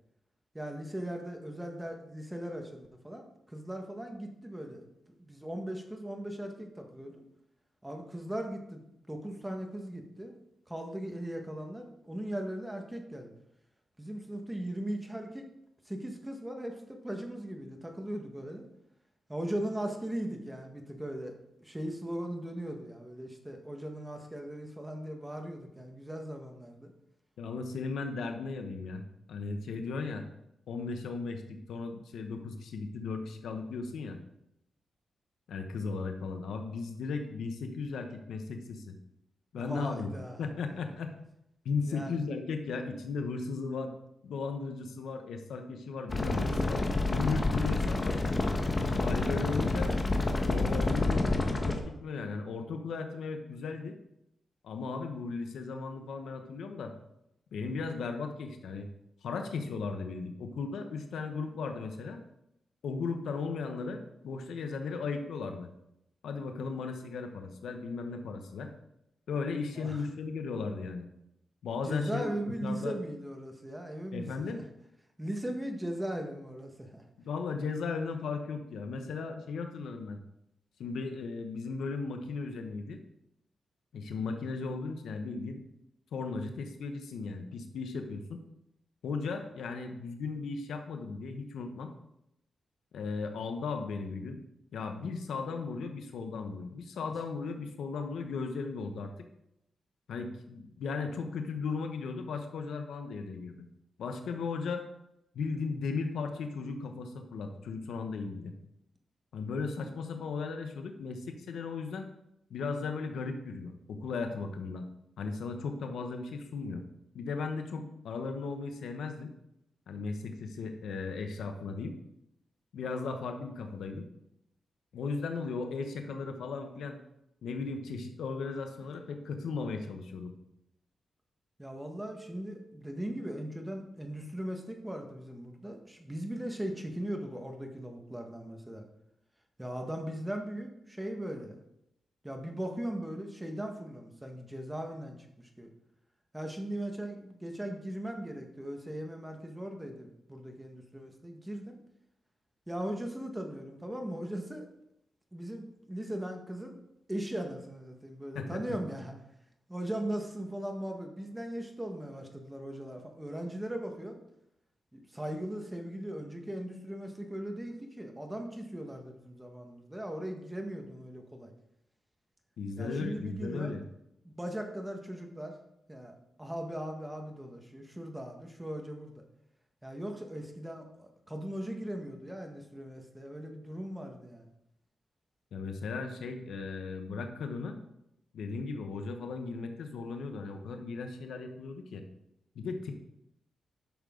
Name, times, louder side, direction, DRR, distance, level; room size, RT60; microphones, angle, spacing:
voice 1, 0.5-4.8 5.2-7.2 7.8-8.8 9.1-10.4 10.7-13.3 14.0-15.5 15.8-18.7 19.3-21.3 21.6-26.9 39.5-40.5 41.9-42.2 69.7-70.0 71.8-74.4 75.2-77.0 131.6-138.8 139.6-141.5 142.2-145.7 146.3-151.8 152.7-154.7 155.3-156.8 157.1-159.1 159.7-164.2 164.9-171.5 172.8-173.8 174.2-175.5 175.9-179.1 179.8-184.5, right 1 dB, 10° right, 3 dB, 1.7 m, -39 dB
voice 2, 27.4-29.0 29.3-30.2 30.7-34.2 35.5-38.9 39.5-40.1 40.4-41.1 41.6-43.9 44.2-48.2 48.7-49.9 50.4-54.0 54.6-56.9 57.5-58.9 59.2-62.2 62.8-65.7 66.2-68.7 69.3-71.1 71.6-72.3 72.6-72.9 74.1-74.6 77.2-80.2 80.8-83.0 83.9-85.6 86.1-88.4 89.0-91.9 92.9-94.4 94.7-99.1 100.1-103.7 104.0-104.9 105.3-108.5 109.3-112.1 112.5-114.9 115.2-116.8 117.1-119.3 119.9-122.0 122.7-124.1 124.9-127.0 127.4-130.3 158.3-158.6 172.6-173.8 185.5-187.8 188.3-192.0 192.5-192.9, left 4 dB, 90° left, 6 dB, 1.1 m, -36 dB
sound 1, 46.1-51.8, left 2 dB, 30° left, 1.4 m, -28 dB
10.5 x 6.5 x 3.9 m, 0.80 s
cardioid pair, 85°, 0 cm